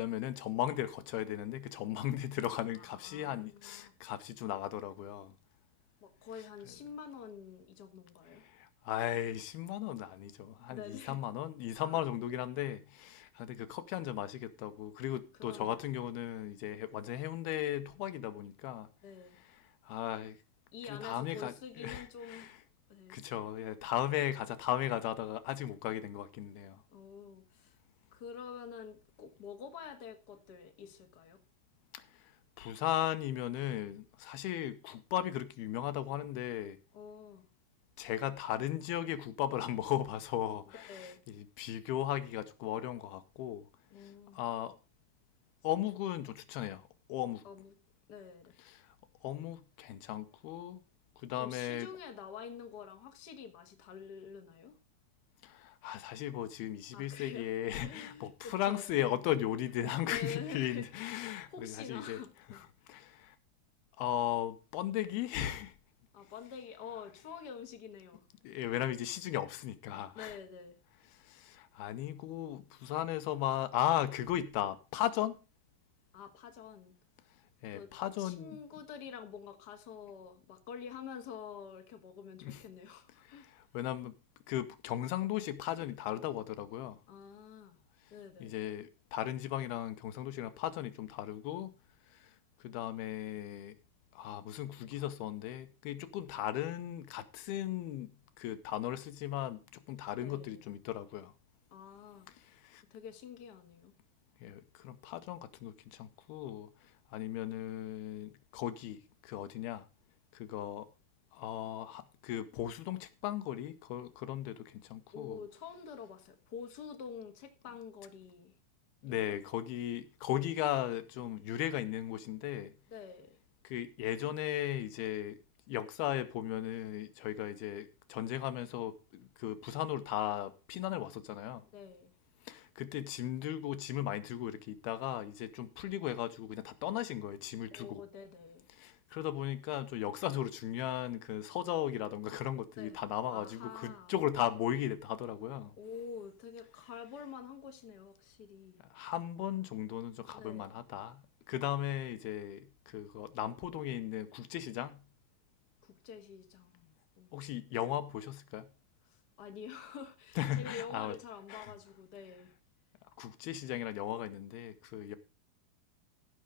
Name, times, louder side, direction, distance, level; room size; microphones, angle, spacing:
voice 1, 0.0-5.3 6.3-6.8 8.3-18.9 19.3-20.4 20.8-22.6 23.1-26.8 31.9-32.3 32.6-36.8 38.0-43.7 44.0-44.7 45.6-47.4 48.6-48.9 49.2-50.8 51.2-51.9 55.4-62.2 62.5-63.4 64.0-65.7 66.9-67.0 68.4-70.4 71.2-75.4 77.6-78.6 82.4-82.7 83.2-84.2 84.5-87.0 88.4-91.7 92.1-92.3 92.6-93.8 94.2-101.3 102.4-102.8 104.4-109.9 110.3-110.9 111.3-115.4 119.0-122.7 123.6-125.4 125.7-131.7 132.4-138.0 138.8-145.8 148.9-155.0 157.3-158.7 160.3-161.2 161.5-161.8 163.2-165.2, left 12 dB, 85° left, 2.8 m, -37 dB
voice 2, 2.7-3.9 6.0-8.4 10.7-11.2 11.8-12.0 15.4-15.9 19.0-19.4 20.7-22.5 22.9-23.2 26.9-27.7 28.1-31.4 36.9-37.4 40.7-41.2 43.9-44.4 47.4-47.7 48.1-48.6 51.4-54.7 56.9-57.5 57.8-58.9 60.0-60.9 61.2-63.1 66.1-68.3 70.1-70.8 76.1-76.9 77.7-77.9 78.2-83.4 87.1-87.8 88.1-88.5 100.2-100.6 101.7-102.4 102.9-103.9 115.1-118.5 119.1-119.4 122.9-123.4 131.7-132.1 137.7-138.6 142.8-143.0 143.3-144.1 145.8-148.8 150.3-150.8 155.8-157.3 159.1-162.5, left 7 dB, 45° left, 1.3 m, -47 dB
15.5 x 5.6 x 4.8 m
omnidirectional pair, 4.3 m